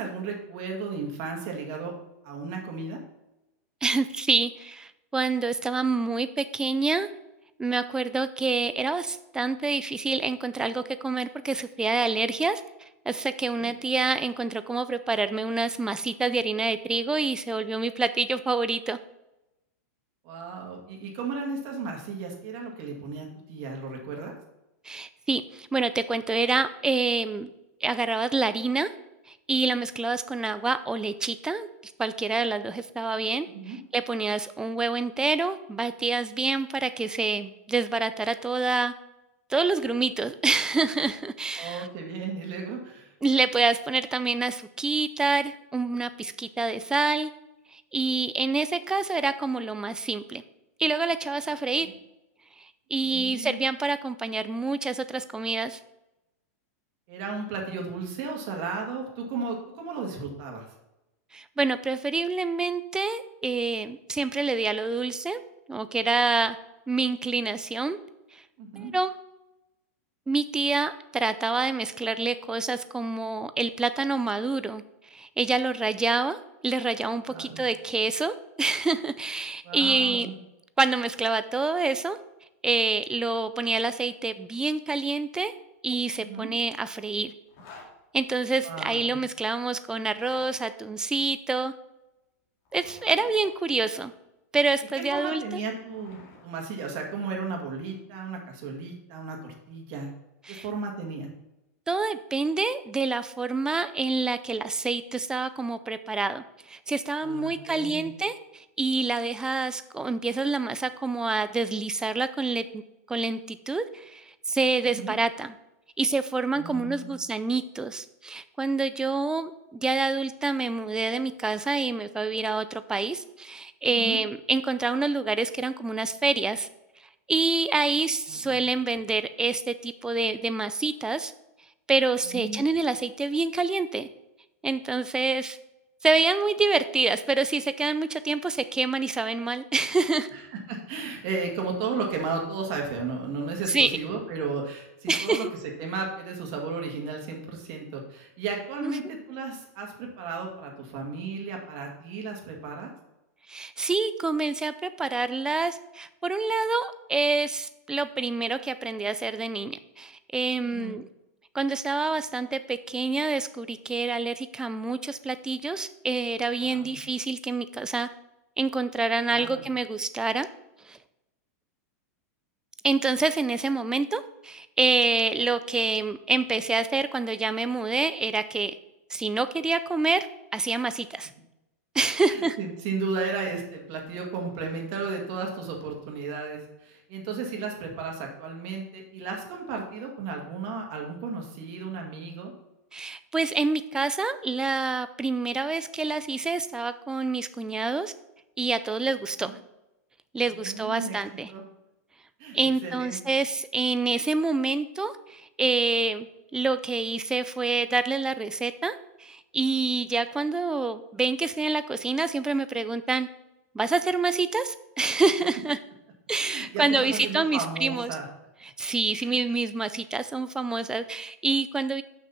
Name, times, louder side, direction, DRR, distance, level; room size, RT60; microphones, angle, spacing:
voice 1, 0.0-1.9 2.2-3.0 13.6-13.8 20.2-24.4 33.5-33.8 41.6-43.1 51.8-52.0 53.0-53.6 57.1-60.7 68.6-68.9 77.3-77.6 79.6-80.4 86.2-86.5 88.6-89.1 95.1-100.1 100.5-101.3 107.2-108.1 115.0-115.1 116.5-117.1 123.9-124.2 128.3-128.6 132.2-132.6 140.3-145.5 145.8-152.9 160.6-160.9 166.6-167.0 169.3-169.6 182.2-192.5 199.4-199.6 200.5-201.2 201.5-201.7 202.4-203.4 216.4-218.3 219.2-219.4, right 4 dB, 45° right, 1 dB, 2.2 m, -34 dB
voice 2, 3.8-7.1 7.6-12.6 13.1-19.0 24.8-27.5 27.8-28.9 29.5-38.9 39.5-41.9 43.2-47.3 47.7-50.4 50.8-51.9 52.9-55.8 61.3-65.4 65.7-66.6 66.9-68.0 68.8-69.1 70.3-74.8 75.1-76.4 76.6-80.3 80.8-82.2 82.6-85.5 85.8-87.3 88.1-91.7 92.7-94.1 94.5-95.4 100.5-100.6 101.9-112.8 113.1-115.5 116.0-126.7 127.3-131.3 131.9-134.1 134.6-135.6 136.0-140.3 143.7-143.9 145.1-145.5 148.8-148.9 153.5-161.1 161.5-168.1 168.6-170.5 170.9-171.0 172.8-178.7 179.1-180.3 180.5-181.3 181.9-182.6 192.9-198.1 198.6-199.5 200.3-201.5 202.5-206.3 206.5-208.9 209.2-213.3 213.7-215.8 216.3-218.2 218.8-222.0, right 3 dB, 10° right, 12 dB, 0.4 m, -27 dB
Zipper (clothing), 87.5-87.9 90.0-90.5 92.6-93.5 95.4-96.5, left 3 dB, 45° left, 2.3 m, -49 dB
6.7 x 5.9 x 5.7 m, 0.94 s
hypercardioid pair, 135°, 9 cm